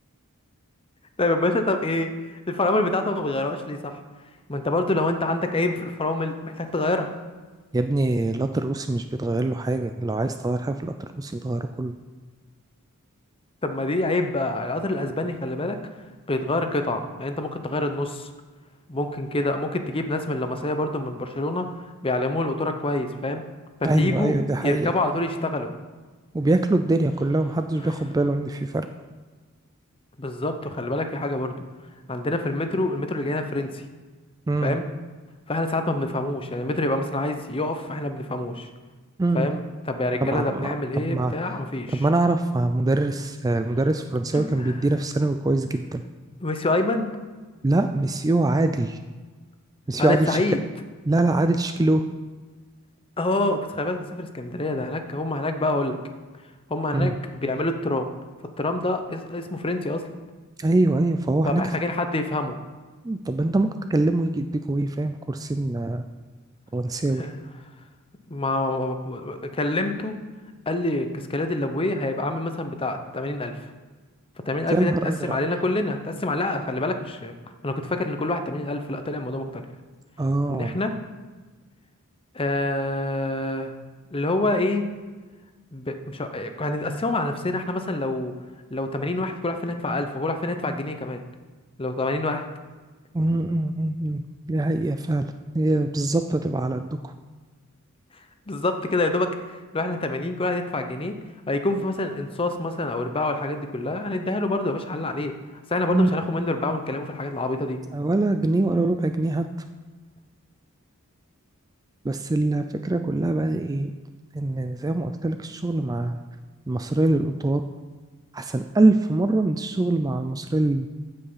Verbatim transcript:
طيب يا باشا، طب ايه الفرامل بتاعته ما بتغيرهاش ليه؟ صح، ما انت برضو لو انت عندك عيب في الفرامل محتاج تغيرها. يا ابني القطر الروسي مش بيتغير له حاجة، لو عايز تغير حاجة في القطر الروسي بتغيره كله. طب ما دي عيب بقى. القطر الاسباني خلي بالك بيتغير قطع، يعني انت ممكن تغير النص، ممكن كده، ممكن تجيب ناس من لمسيه برضو من برشلونه بيعلموا القطوره كويس، فاهم؟ أيوه أيوه، فبييجوا دي يركبوا على حقيقة. طول يشتغلوا. وبياكلوا الدنيا كلها ومحدش بياخد باله إن في فرق. بالظبط. وخلي بالك في حاجه برضو، عندنا في المترو، المترو اللي جاينا فرنسي، امم. فاهم؟ فاحنا ساعات ما بنفهموش، يعني المترو يبقى مثلا عايز يقف فاحنا ما بنفهموش، امم. فاهم؟ طب يا طب رجاله ده بنعمل طب ايه ما بتاع طب ما مفيش. أنا أعرف مدرس مدرس فرنساوي كان بيدينا في الثانوي كويس جدا. ميسيو ايمن. لا، مسيو عادل. مسيو خالد عادل شك... سعيد. لا لا، عادل شكلو. اه بس خلي بالك مسافر اسكندريه، ده هناك، هم هناك بقى اقول لك، هم هناك امم. بيعملوا الترام، فالترام ده اس- اسمه فرنسي اصلا، أيوه أيوه، فهو هناك. فمحتاجين حد يفهمه. طب أنت ممكن تكلمه يجي يديكوا إيه، فاهم، كورسين آه، فرنساوي. ما كلمته، قال لي كاسكالات اللويه هيبقى عامل مثلا بتاع ثمانين ألف، ف يا ثمانين ألف دي نهار هتتقسم أزرق. علينا كلنا، هتتقسم على، لا خلي بالك مش، انا كنت فاكر ان كل واحد ثمانين ألف، لا طلع الموضوع مختلف. ان اه. احنا آه اللي هو ايه، ب... مش ه- هنتقسمهم على نفسنا احنا، مثلا لو لو ثمانين واحد كل واحد فينا يدفع ألف، وكل واحد فينا يدفع جنيه كمان، لو ثمانين واحد. أمم، أمم، أمم. دي حقيقة فعلا، هي بالظبط هتبقى على قدكم. بالظبط كده يا دوبك، الواحد ثمانين كل واحد يدفع جنيه، هيكون في مثلا انصاص مثلا او رباعه والحاجات دي كلها هنديها له برضه يا باشا، حل عليه. بس احنا برضه مش أمم. هناخد منه رباعه ونتكلموا في الحاجات العبيطه دي. ولا جنيه ولا ربع جنيه حتى. بس الفكرة كلها بقى ايه، ان زي ما قلت لك الشغل مع المصرية للقطار احسن الف مرة من الشغل مع المصرية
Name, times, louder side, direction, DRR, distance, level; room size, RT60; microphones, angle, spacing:
voice 1, 1.2-4.0 4.5-7.1 13.6-15.8 16.3-18.3 18.9-21.7 22.0-23.4 23.8-24.4 24.6-25.7 30.2-31.6 32.1-33.8 34.6-34.8 35.5-38.7 39.3-42.0 44.3-44.8 46.4-47.1 50.0-50.6 53.2-56.0 56.7-58.1 58.6-60.0 61.4-62.6 67.2-67.3 68.3-70.1 70.7-73.7 74.5-77.3 77.6-79.7 80.4-80.9 82.3-83.7 84.1-84.8 85.7-88.3 88.7-91.2 91.8-92.4 98.5-99.3 99.7-101.2 101.5-105.3 105.7-107.8, left 2 dB, 25° left, 7 dB, 0.8 m, -26 dB
voice 2, 7.7-11.9 23.8-24.9 26.3-28.9 34.5-34.8 39.2-39.5 40.2-40.7 41.1-41.5 41.9-46.0 47.6-49.0 49.9-50.4 51.1-52.0 56.9-57.1 60.6-61.7 63.0-66.0 66.7-67.3 74.7-75.4 80.2-80.8 93.1-94.2 94.5-95.3 95.5-97.1 105.9-106.1 107.9-109.5 112.0-113.9 114.3-116.2 116.7-117.6 118.3-120.9, right 2 dB, 15° right, 8 dB, 0.3 m, -23 dB
15.0 x 5.5 x 5.6 m, 1.3 s
head